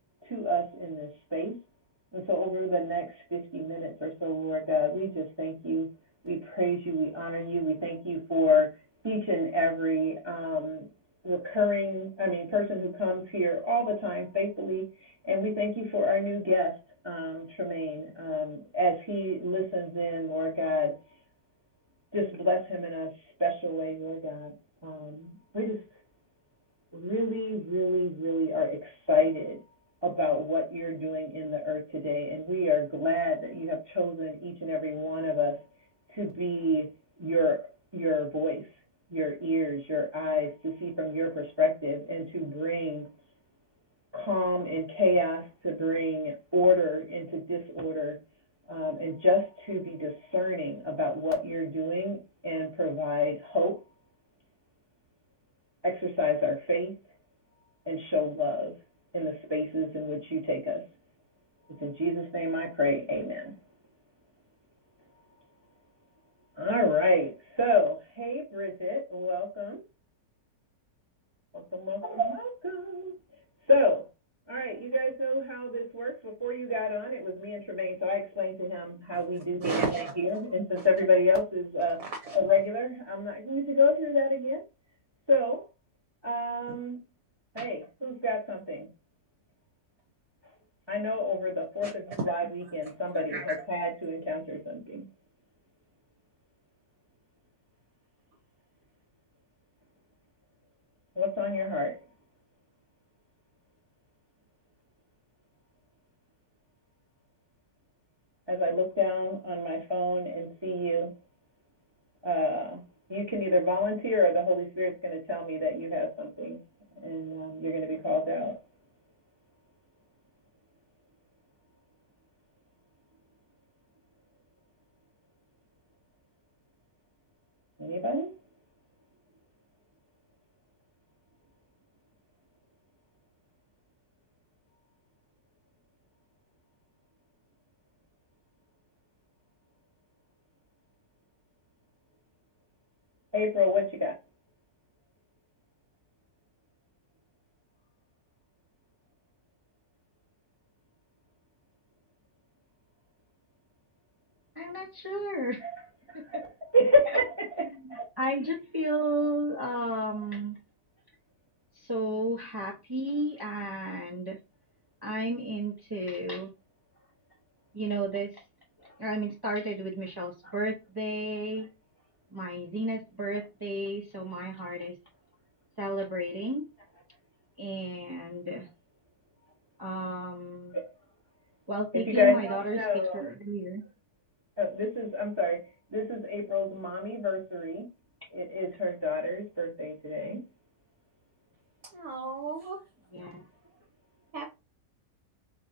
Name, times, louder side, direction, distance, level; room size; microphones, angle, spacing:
voice 1, 0.2-1.5 2.1-5.9 6.2-8.7 9.0-10.9 11.2-14.9 15.2-16.7 17.0-21.0 22.1-23.1 23.4-24.5 24.8-25.8 26.9-29.6 30.0-35.6 36.1-36.9 37.2-37.7 37.9-38.6 39.1-43.1 44.1-48.2 48.7-53.8 55.8-56.9 57.9-58.7 59.1-60.8 61.8-63.5 66.6-69.8 71.5-73.2 73.7-74.0 74.5-79.9 80.2-82.0 82.3-84.6 85.3-85.6 86.2-87.0 87.5-88.9 90.9-95.0 101.2-102.0 108.5-111.1 112.2-112.8 113.1-116.6 117.0-118.6 127.8-128.3 143.3-144.1 155.6-155.7 156.1-157.2 157.9-158.0 180.7-180.9 182.1-183.2 184.6-185.6 185.9-187.9 188.3-190.4, left 1 dB, 20° right, 1.0 m, -28 dB
voice 2, 79.6-80.1 80.8-80.9 82.0-82.3 86.7-86.8 87.6-87.7 91.8-91.9 93.1-93.6 191.9-192.8 194.3-194.6, right 4 dB, 55° right, 1.3 m, -34 dB
voice 3, 154.6-155.7 156.1-156.4 157.0-157.2 157.6-160.6 161.7-164.4 165.0-166.5 167.7-168.4 169.0-171.7 172.3-175.0 175.8-176.7 177.6-178.7 179.8-180.8 181.7-183.8 193.1-193.5, right 1 dB, 35° right, 0.4 m, -33 dB
4.1 x 3.1 x 2.6 m
omnidirectional pair, 1.8 m